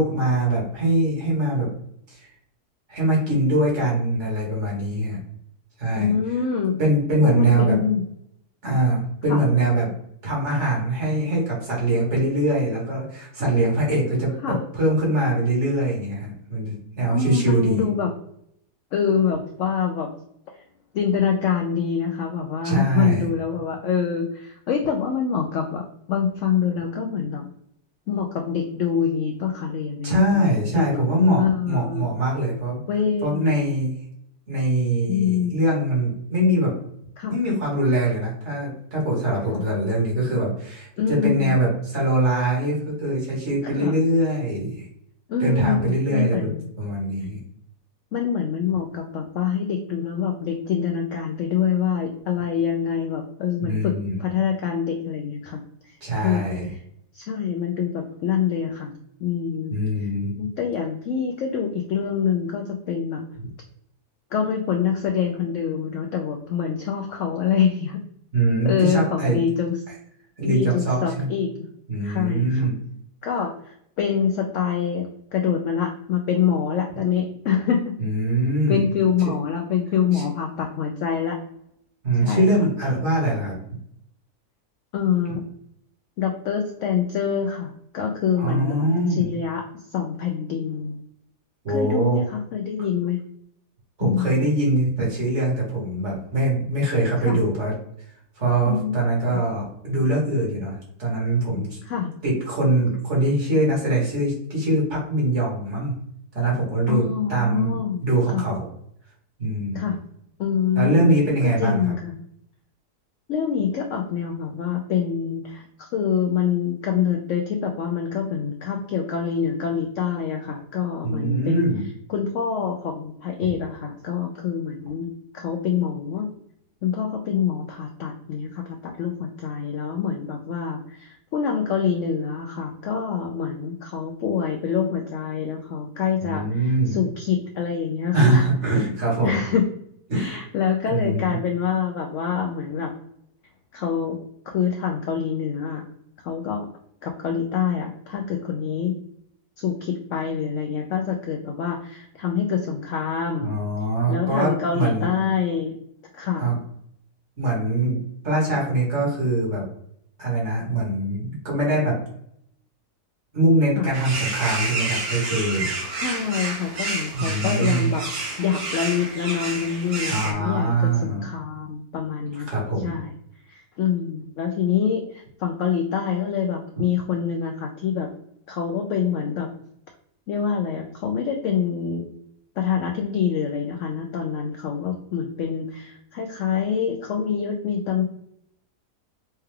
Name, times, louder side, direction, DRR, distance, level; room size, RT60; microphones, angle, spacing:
voice 1, 0.0-1.7 2.1-2.2 2.9-5.2 5.8-6.1 6.8-7.8 8.6-9.9 10.2-17.9 22.6-23.3 30.0-32.8 33.2-33.9 34.5-36.7 37.3-44.9 45.4-46.5 46.8-47.4 53.6-54.1 56.0-56.7 59.7-60.3 68.3-69.4 70.4-71.3 71.9-72.8 78.0-78.8 80.1-80.2 82.0-83.5 88.4-89.3 91.6-92.2 94.0-97.7 98.4-101.8 102.2-106.0 106.3-108.7 109.4-109.8 110.8-111.9 121.0-121.8 123.4-123.5 136.2-137.0 138.1-139.4 140.1-140.5 140.9-141.4 153.4-155.1 156.4-156.5 157.4-159.6 160.2-162.0 163.3-165.7 167.1-167.9 170.0-171.2 172.3-172.9, right 1 dB, 45° right, -3 dB, 1.6 m, -23 dB
voice 2, 6.0-6.8 7.2-8.1 9.3-9.4 14.4-14.6 17.1-18.1 18.9-20.1 20.9-27.5 28.1-30.4 30.7-31.0 31.4-32.1 32.9-33.4 35.1-35.6 37.2-37.4 39.5-39.6 41.0-41.5 43.7-43.9 45.3-46.7 48.1-53.9 54.2-56.4 57.1-59.8 60.4-63.2 64.3-68.0 68.6-69.8 70.4-71.5 72.0-72.7 73.2-75.1 75.3-77.9 78.7-81.4 82.2-82.5 84.9-85.4 86.2-89.7 89.9-91.0 91.7-93.2 94.0-94.5 97.2-97.4 98.7-99.0 99.3-99.4 101.9-102.1 106.9-108.0 108.3-108.4 109.7-110.0 110.4-112.1 113.3-121.7 122.1-125.1 125.3-126.3 126.8-138.4 138.8-138.9 139.2-139.7 140.1-142.9 143.7-144.2 144.5-145.8 146.2-146.7 147.0-148.9 149.6-153.5 154.1-155.7 156.1-156.5 163.8-163.9 166.0-168.0 168.4-172.5 172.8-173.1 173.5-178.1 178.5-179.5 180.3-182.1 182.6-188.0, left 7 dB, 75° left, 3 dB, 0.7 m, -25 dB
sound 1, 163.9-170.3, right 3 dB, 65° right, 1.5 m, -29 dB
4.5 x 2.3 x 3.2 m, 0.71 s
omnidirectional pair, 1.8 m